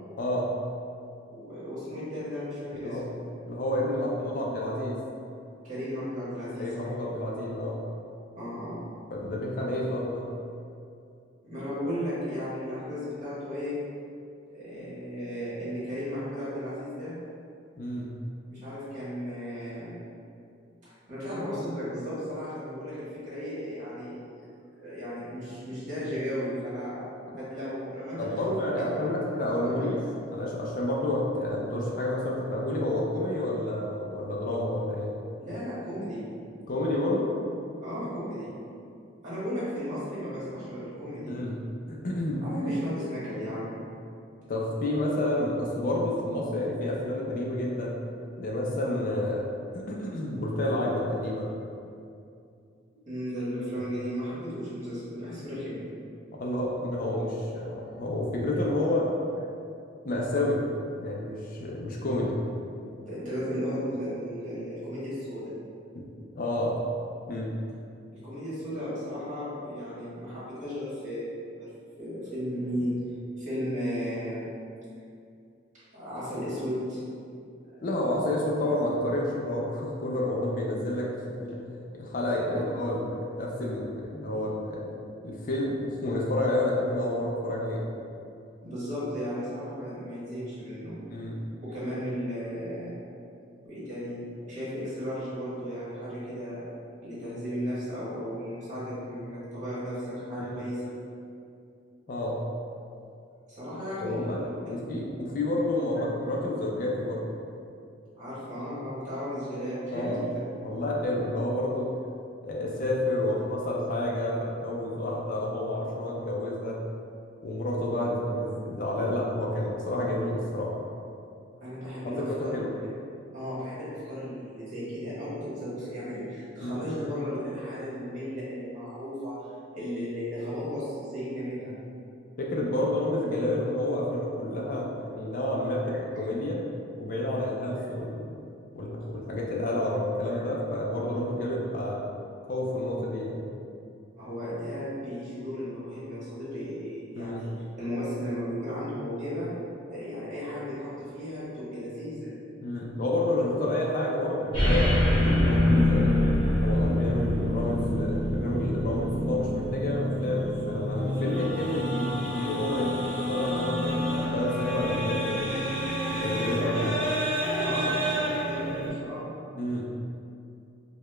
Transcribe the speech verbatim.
اه. و- واسمه ايه التاني ده؟ انا مش فاكر اللي هو اسمه. اللي هو ابن محمود عبد العزيز. كريم محمود عبد كريم العزيز. محمود عبد العزيز، اه. اه اه. ده ده بيحكي عن ايه الفيلم ده؟ ما انا بقول لك يعني الاحداث بتاعته ايه. آه ان كريم محمود عبد العزيز ده امم. مش عارف كان آه انا مش عارف اوصف لك بالظبط صراحة، عشان بقول لك الفكرة ايه يعني. يعني مش مش دارجة قوي، فانا هت لو لما انت طب خلاص تشوفه يعني قبل ما تحرقهولي، هتعرف. علاش- عشان برضو ما ت- يعني ما تقولش حاجه مثلا تحرقهولي، هو كوميدي ولا ولا دراما ولا ايه؟ لا لا كوميدي. كوميدي برضو. اه كوميدي. انا بقول لك في المصري ما بسمعش غير الكوميدي. امم. ما بحبش نقص نكد يا عم. طب في مثلا، اصل برضه في مصر يعني في افلام قديمه جدا، زي مثلا آه، بلطية العايمه تقريبا. من الافلام القديمة ما حبيتهوش المسلسل ده، بحسه رخم. الله، هو مش هو فكرته ان هو مأساوي، يعني مش مش كوميدي. انت انت قصدك اللي هو ال ال ال الكوميديا السوداء. اه. امم. الكوميديا السوداء صراحة يعني ما حبيتهاش غير في غير في فيلم مين. فيلم آه، عسل اسود. لا، هو عسل اسود طبعا ما تقارنش، اللي هو كل رمضان بينزل لك ال- الحلقه، يعني اللي هو ال- نفس ال- اللي هو ال- الفيلم ونتفرج عليه ولا كأننا اول مره نتفرج عليه. بالظبط يعني صراحة ما, ما يتزهقش منه. امم. وكمان ال آه، وايه تاني شايف اكس لارج برضو يعني حاجة كده لتهذيب النفس او او مساعدة انك تغير نفسك، حاجة امم. كويسة. اه. صراحة يعني والله، بت... وفي وفي برضه مرا- مراتي وزوجاتي برضه. عارفة اه بتاع رامز جلال اه، شكله ده. والله حلو، اللي هو برضه آه، سافر وحصل حاجة فاتجوز واحدة وهو معرفش ان هو اتجوزها، ومراته بقى هتبقى زعلانة. لا، هو كان بصراحة جميل الصراحة. انا بحب اه، فكرته الافكار حلوة. ال... اه بحب الافكار اللي زي كده، او ت... ت... ت- يعني امم. تخرجنا بره الحالة المملة المعروفة اللي, اللي اللي خلاص زهقنا منها. فكرة برضه رامز جلال ان هو افلامه كلها يعني نوعا ما بتبقى كوميديا، وبعيد عن الهلس وال... وال... والحاجات القلعة والكلام ده، فبرضه رامز جلال بيبقى قوي في النقطة دي يعني. هو ده بيجي دور الموهبة يا صديقي. امم. يعني الممثل لما بيكون عنده موهبة، آه، يعني أي حاجة بيتحط فيها بتبقى لذيذة. امم. هو برضه مش بيختار اي حاجة برضه، يعني هو رامز هو لو هيعمل رامز برنامج رامز، فهو مش محتاج يعمل افلام، فلما الفيلم حلو بي... بيجيبه هو ي- يختار لك مثلا ثلاث سينما اجنبيه يعملوا له افلام. اه صراحة شغال حلو منه بصراحة. امم.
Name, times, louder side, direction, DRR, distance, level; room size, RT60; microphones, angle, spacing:
voice 1, 0.2-0.5 2.7-3.0 3.5-5.0 6.6-7.8 9.1-10.3 17.8-18.1 28.2-30.0 30.3-35.2 36.7-37.3 41.3-41.5 41.9-42.4 44.5-48.0 48.4-49.4 49.7-51.5 56.3-59.1 60.0-60.6 61.0-62.4 66.0-66.1 66.3-66.8 67.3-67.5 77.8-81.6 81.9-84.9 85.2-87.8 91.1-91.4 100.4-100.7 102.1-102.4 104.0-104.4 104.7-107.3 109.9-110.2 110.6-111.9 112.4-116.8 117.4-120.7 122.2-122.7 126.6-126.8 132.4-136.6 137.0-138.2 138.7-142.0 142.5-143.5 147.2-147.4 152.6-156.1 156.6-165.5 166.1-166.9 169.6-169.9, left 1 dB, 45° left, -3 dB, 0.4 m, -29 dB
voice 2, 1.3-3.2 5.6-6.9 8.4-8.8 11.4-13.8 14.5-17.1 18.5-20.0 20.8-24.1 24.8-27.0 27.4-28.5 28.9-29.9 35.4-36.3 37.8-38.5 39.2-41.3 42.4-43.8 53.1-55.8 57.7-57.9 63.0-65.5 68.1-71.7 72.0-73.0 73.4-74.5 75.7-77.0 77.6-77.8 82.3-82.6 88.6-91.0 91.6-93.0 93.6-96.6 97.0-100.9 103.5-104.5 108.1-110.4 121.6-122.5 123.3-129.5 129.7-131.8 135.8-136.0 140.3-140.6 144.1-149.5 149.8-152.3 166.4-166.9 167.6-169.4, equal, 40° right, -11 dB, 1.3 m, -35 dB
sound 1, 154.5-168.9, left 1 dB, 25° left, 1.3 m, -27 dB
Wind instrument woodwind instrument, 160.9-168.5, right 1 dB, 5° right, 0.9 m, -39 dB
4.7 x 2.2 x 2.2 m, 2.5 s
head